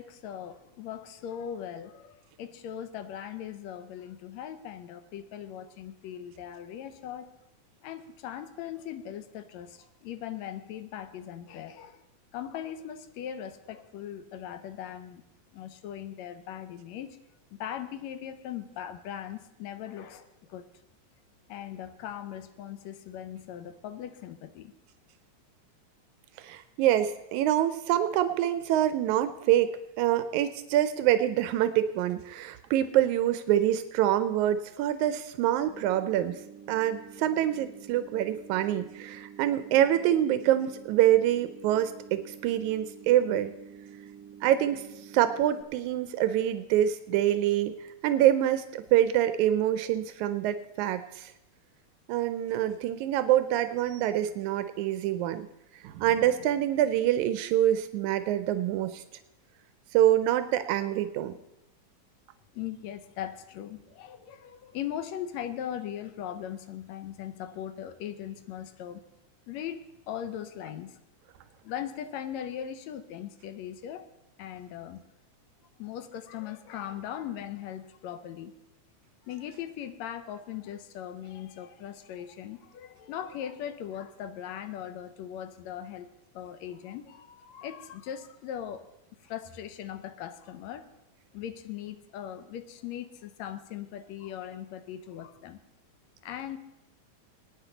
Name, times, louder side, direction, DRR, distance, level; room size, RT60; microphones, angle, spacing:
voice 1, 0.0-7.3 7.8-12.0 12.3-15.2 15.5-17.2 17.5-20.6 21.5-24.7 62.5-69.0 69.5-71.0 71.6-74.1 74.4-75.0 75.8-78.5 79.3-86.1 86.3-88.9 89.2-90.9 91.3-95.6 96.2-96.6, left 10 dB, 75° left, 10 dB, 2.0 m, -39 dB
voice 2, 26.4-29.7 30.0-36.4 36.7-43.5 44.4-44.8 45.1-47.7 48.0-51.3 52.1-55.5 55.8-59.0 59.9-61.3, right 12 dB, 85° right, 11 dB, 2.0 m, -25 dB
sound 1, 35.6-45.6, right 8 dB, 40° right, 1.3 m, -48 dB
20.0 x 9.5 x 4.0 m, 0.89 s
omnidirectional pair, 3.4 m